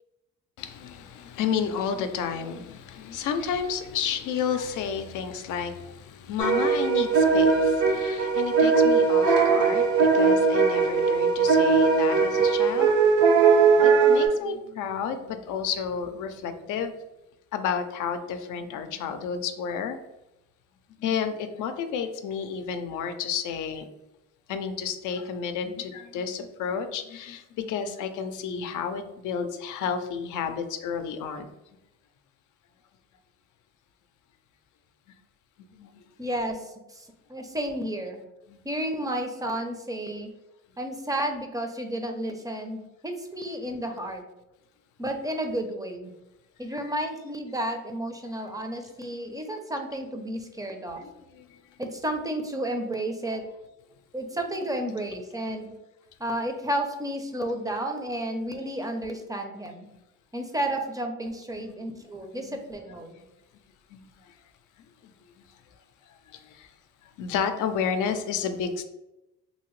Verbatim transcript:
I mean, all the time. Sometimes she'll say things like, Mama, I need space. And it takes me off guard because I never learned to say that as a child. It makes me proud but also reflective about how different our childhoods were. And it motivates me even more to say, I mean, to stay committed to this approach because I can see how it builds healthy habits early on. Yes, s- same here. Hearing my son say, I'm sad because you didn't listen, hits me in the heart, but in a good way. It reminds me that emotional honesty isn't something to be scared of. It's something to embrace it. It's something to embrace, and uh, it helps me slow down and really understand him instead of jumping straight into discipline mode. That awareness is a big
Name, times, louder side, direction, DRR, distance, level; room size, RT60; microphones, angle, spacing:
voice 1, 0.6-13.0 13.7-16.9 17.5-20.0 21.0-23.9 24.5-31.5 35.6-36.0 38.5-38.6 46.8-46.9 50.9-51.6 61.6-62.0 62.4-62.6 63.2-63.3 63.9-64.3 65.0-65.1 66.1-66.7 67.0-68.8, left 7 dB, 80° left, 8 dB, 0.5 m, -31 dB
sound 1, 6.4-14.3, right 5 dB, 75° right, 0.9 m, -20 dB
voice 2, 36.2-38.2 38.6-40.3 40.8-44.2 45.0-46.1 46.6-51.0 51.8-53.4 54.1-55.7 56.2-59.9 60.3-63.2, right 1 dB, 10° right, 4 dB, 0.4 m, -32 dB
2.8 x 2.7 x 3.0 m, 0.93 s
cardioid pair, 90°, 30 cm